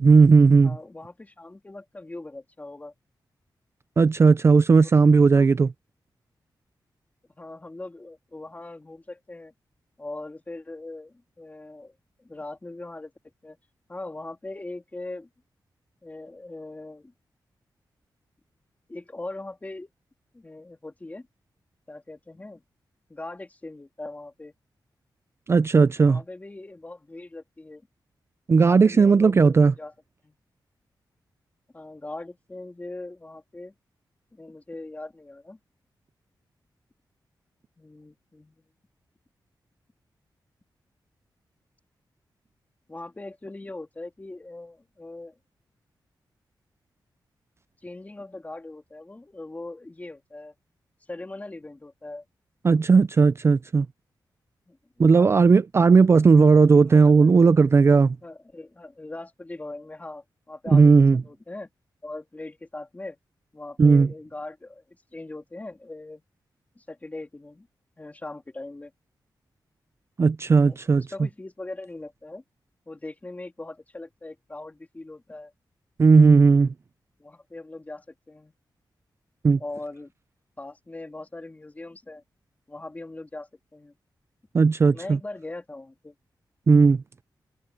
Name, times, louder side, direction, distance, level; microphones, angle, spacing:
voice 1, 0.0-0.8 4.0-5.7 25.5-26.2 28.5-29.7 52.6-53.9 55.0-58.2 60.7-61.2 63.8-64.1 70.2-71.0 76.0-76.7 79.4-79.6 84.5-85.2 86.7-87.0, right 4 dB, 35° right, 0.3 m, -16 dB
voice 2, 0.6-2.9 5.2-5.5 7.4-9.5 10.0-11.9 12.2-13.1 13.4-13.6 13.9-15.3 16.0-17.1 18.9-19.9 20.3-21.3 21.9-22.6 23.1-24.5 26.0-27.9 28.6-29.9 30.2-30.3 31.7-33.7 34.3-35.6 37.8-38.6 42.9-45.4 47.8-50.5 51.1-52.2 54.7-55.4 56.8-57.4 57.9-61.7 62.0-63.2 63.5-64.8 65.1-66.2 66.7-67.7 68.0-68.9 70.6-72.4 72.9-75.5 77.2-78.5 79.6-80.1 80.6-82.2 82.7-83.9 84.9-86.1, left 2 dB, 20° left, 3.2 m, -40 dB
wide cardioid pair, 135°, 8 cm